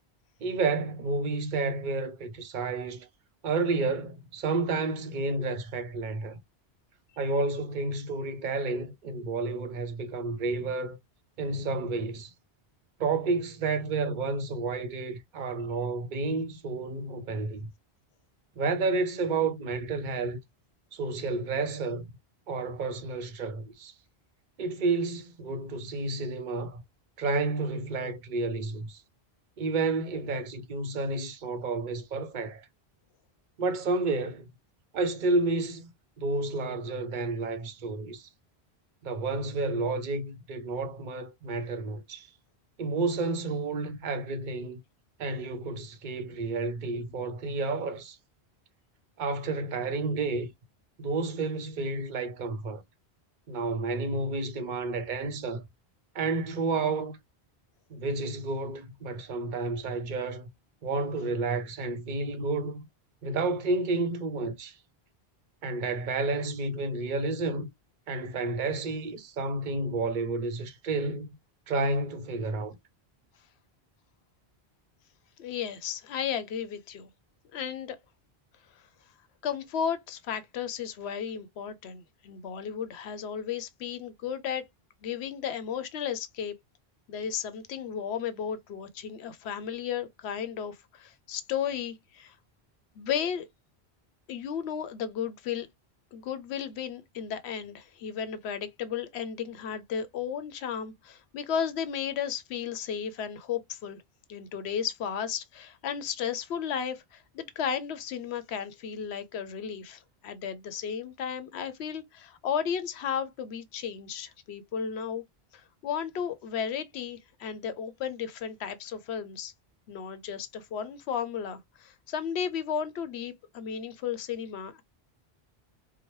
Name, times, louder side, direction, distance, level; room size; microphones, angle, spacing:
voice 1, 0.4-3.1 3.4-6.4 7.2-11.0 11.4-12.3 13.0-17.7 18.6-20.4 20.9-22.1 22.5-23.9 24.6-26.8 27.2-29.0 29.6-32.7 33.6-34.5 34.9-35.9 36.2-38.3 39.0-42.3 42.8-44.8 45.2-48.2 49.2-50.5 51.0-52.8 53.5-55.6 56.1-57.2 57.9-60.5 60.8-62.8 63.2-64.8 65.6-67.7 68.1-71.3 71.7-72.8, right 3 dB, 55° right, 0.6 m, -30 dB
voice 2, 75.4-77.1 77.5-78.0 79.4-84.6 85.0-86.5 87.1-92.4 93.0-93.5 94.3-95.7 96.1-104.0 104.3-115.2 115.5-119.5 119.9-124.8, left 8 dB, 80° left, 0.8 m, -34 dB
2.9 x 2.1 x 3.0 m
omnidirectional pair, 1.1 m